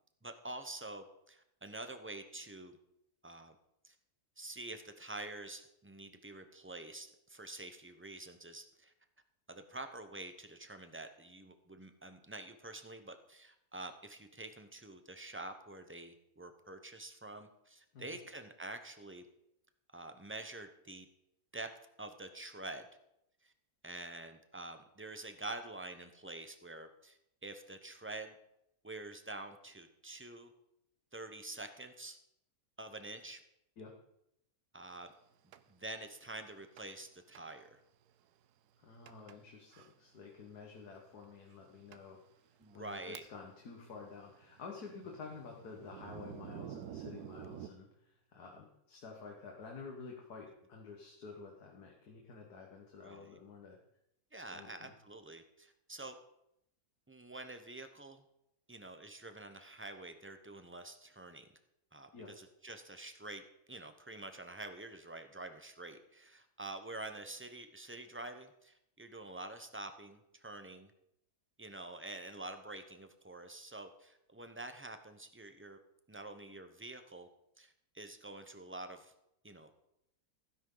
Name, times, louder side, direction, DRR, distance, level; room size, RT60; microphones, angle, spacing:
voice 1, 0.2-2.7 3.2-3.5 3.8-3.9 4.4-8.9 9.5-19.2 19.9-21.1 21.5-21.7 22.0-22.9 23.4-23.5 23.8-28.4 28.8-30.5 31.1-32.2 32.8-33.4 34.7-35.1 35.7-37.8 42.6-43.2 53.0-53.4 54.3-56.2 57.1-58.2 58.7-61.5 61.9-62.1 62.4-63.4 63.7-70.9 71.6-75.8 76.1-77.3 77.6-79.1 79.4-79.7, right 2 dB, 15° right, 8 dB, 0.5 m, -47 dB
Thunder, 35.5-35.6 36.8-37.1 37.4-37.5 38.1-38.2 39.1-39.4 39.7-39.9 40.8-40.9 41.5-41.6 41.9-42.0 42.6-43.6 43.9-47.7, right 11 dB, 90° right, 1.2 m, -49 dB
voice 2, 38.8-42.2 42.7-53.8 54.3-54.9 62.1-62.3, left 5 dB, 80° left, 1 dB, 2.0 m, -50 dB
16.0 x 10.0 x 3.9 m, 0.80 s
omnidirectional pair, 1.6 m